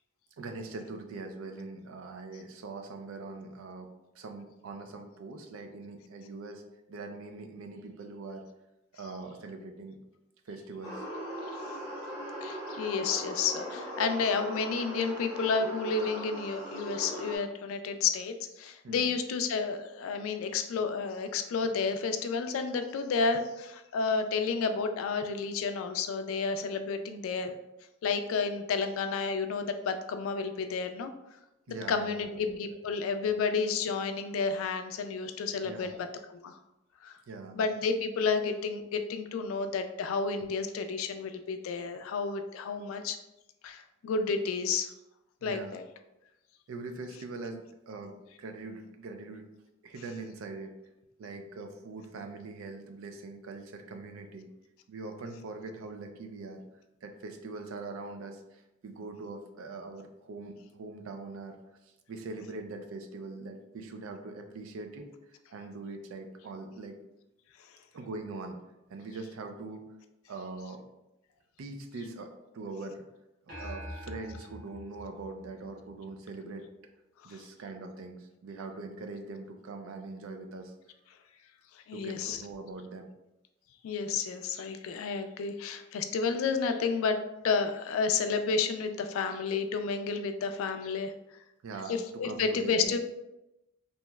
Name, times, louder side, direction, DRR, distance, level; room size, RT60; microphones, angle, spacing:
voice 1, 0.4-3.9 4.1-6.6 6.9-8.4 8.9-10.0 10.5-11.0 18.8-19.1 31.7-32.6 35.6-36.0 37.3-37.6 45.4-45.8 46.7-49.5 49.8-50.8 51.2-54.5 54.9-56.6 57.0-61.6 61.8-67.0 67.9-68.6 68.9-69.9 70.3-70.8 71.6-73.0 73.5-76.7 77.2-80.7 81.9-83.1 91.6-92.9, right 3 dB, 75° right, 6 dB, 0.4 m, -42 dB
sound 1, 10.8-17.4, equal, 10° right, 1.0 m, -39 dB
voice 2, 12.4-27.6 28.0-31.1 31.7-35.9 36.3-36.6 37.0-37.1 37.5-43.2 43.6-44.9 45.4-45.8 81.9-82.4 83.8-87.2 87.4-91.1 91.9-93.0, left 5 dB, 75° left, 9 dB, 0.3 m, -31 dB
sound 2, 73.5-76.1, equal, 50° right, 1.2 m, -44 dB
3.0 x 2.8 x 2.2 m, 0.93 s
head